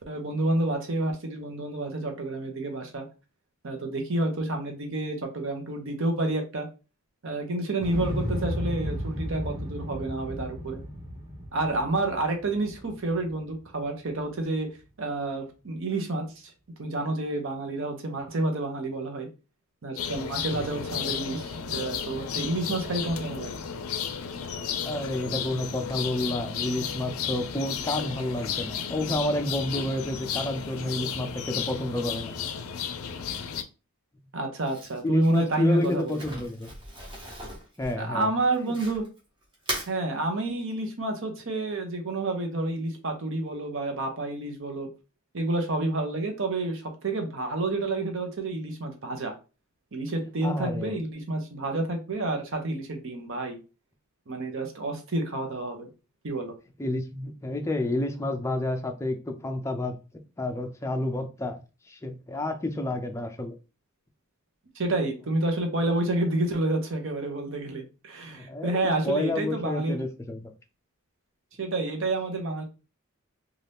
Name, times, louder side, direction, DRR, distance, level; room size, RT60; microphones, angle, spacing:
voice 1, 0.1-3.1 3.6-6.7 7.2-10.8 11.5-14.7 15.0-16.5 16.8-19.3 19.8-23.6 34.3-36.2 38.0-39.0 39.9-44.9 45.3-49.3 49.9-53.6 54.3-55.9 56.2-56.6 64.7-70.0 71.6-72.6, right 2 dB, 60° right, 4 dB, 0.8 m, -29 dB
Explosion, 7.8-13.8 14.1-14.2, equal, 80° right, 1.3 m, -34 dB
sound 1, 20.0-33.6, left 7 dB, 75° left, 0.4 m, -33 dB
voice 2, 24.8-32.3 35.0-36.7 37.8-38.3 38.6-38.8 50.4-51.0 56.8-60.0 60.4-61.6 61.9-63.5 68.4-70.5, left 1 dB, 15° left, 5 dB, 0.4 m, -30 dB
Crumpling crinkling, 34.6-39.2 39.5-39.9, right 1 dB, 20° right, 0.9 m, -38 dB
2.7 x 2.4 x 3.3 m, 0.32 s
head